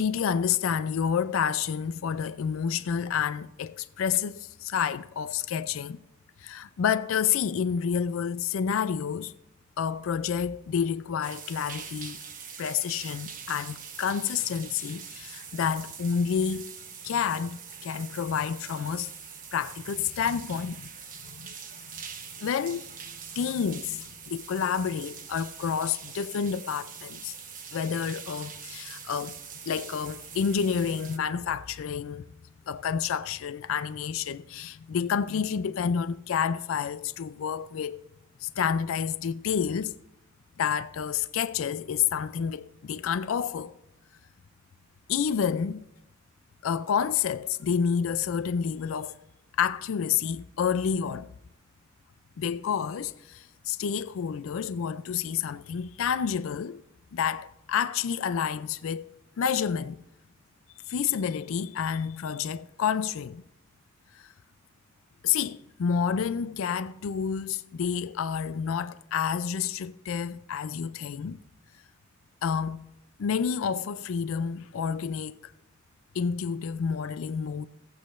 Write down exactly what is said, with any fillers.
completely understand your passion for the emotional and expressive side of sketching. But uh, see, in real world scenarios, a project they require clarity, precision, and consistency that only C A D can provide from a s- practical standpoint. When teams they collaborate across different departments, whether uh, uh, like um, engineering, manufacturing, uh, construction, animation, they completely depend on C A D files to work with standardized details that uh, sketches is something that they can't offer. Even uh, concepts they need a certain level of accuracy early on because stakeholders want to see something tangible that actually aligns with measurement, feasibility, and project constraint. See, modern C A D tools they are not as restrictive as you think. Um, Many offer freedom, organic, intuitive modeling mode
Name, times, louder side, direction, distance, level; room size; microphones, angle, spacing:
voice 1, 0.0-6.0 6.4-9.3 9.8-12.2 12.6-16.8 17.0-19.1 19.5-20.9 21.3-21.5 21.9-22.0 22.4-22.8 23.4-27.4 27.7-29.4 29.7-32.3 32.7-38.0 38.4-40.0 40.6-43.8 45.1-45.8 46.6-49.2 49.6-51.3 52.4-56.8 57.1-59.1 59.4-60.0 60.9-63.4 64.1-64.3 65.2-71.4 72.4-72.9 73.2-75.5 76.1-77.7, left 7 dB, 70° left, 0.4 m, -29 dB
sound 1, 11.2-31.2, right 7 dB, 40° right, 1.0 m, -43 dB
16.5 x 8.3 x 2.5 m
head